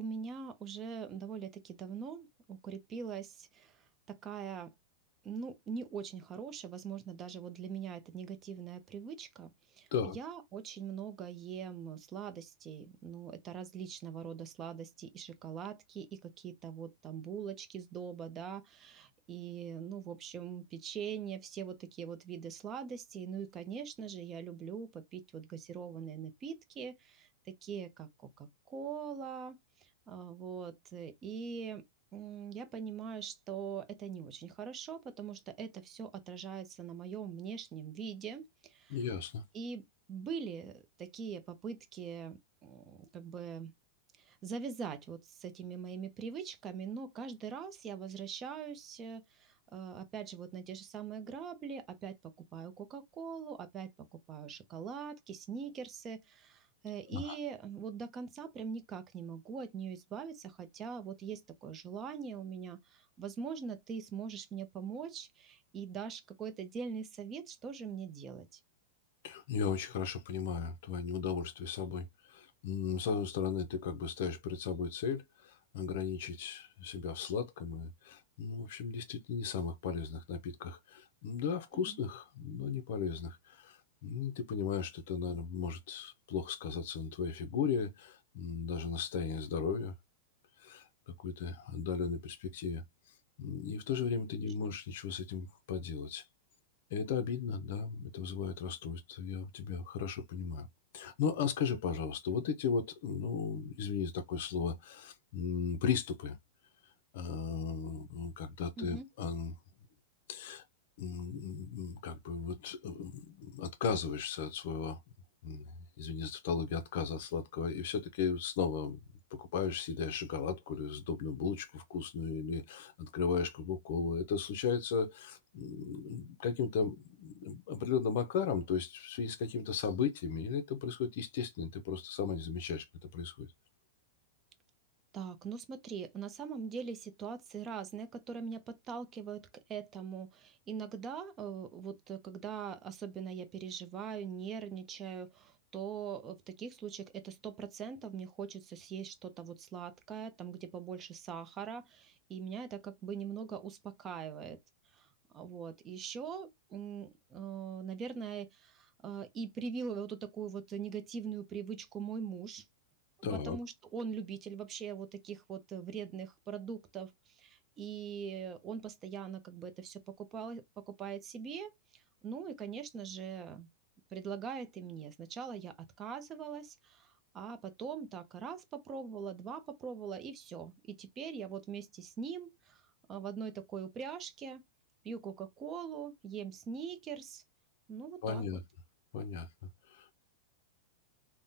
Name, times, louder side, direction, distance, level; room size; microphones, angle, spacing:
voice 1, 0.0-3.8 4.1-4.7 5.2-31.8 32.1-39.0 39.5-39.8 40.1-43.7 44.2-68.6 81.7-82.0 108.8-109.1 135.1-154.6 154.9-155.1 155.3-162.6 163.2-173.7 174.1-182.8 183.1-184.6 185.0-187.4 187.9-188.6, right 7 dB, 25° right, 0.6 m, -42 dB
voice 2, 38.9-39.4 57.1-57.4 69.2-89.9 90.6-92.8 93.4-96.3 96.9-100.7 100.9-106.4 107.1-109.5 110.3-110.6 111.0-115.0 115.4-119.0 119.3-132.9 133.1-133.5 163.2-163.6 188.2-188.6 189.1-189.5 189.9-190.1, left 6 dB, 60° left, 0.5 m, -36 dB
3.6 x 2.1 x 2.6 m
supercardioid pair, 145°, 0 cm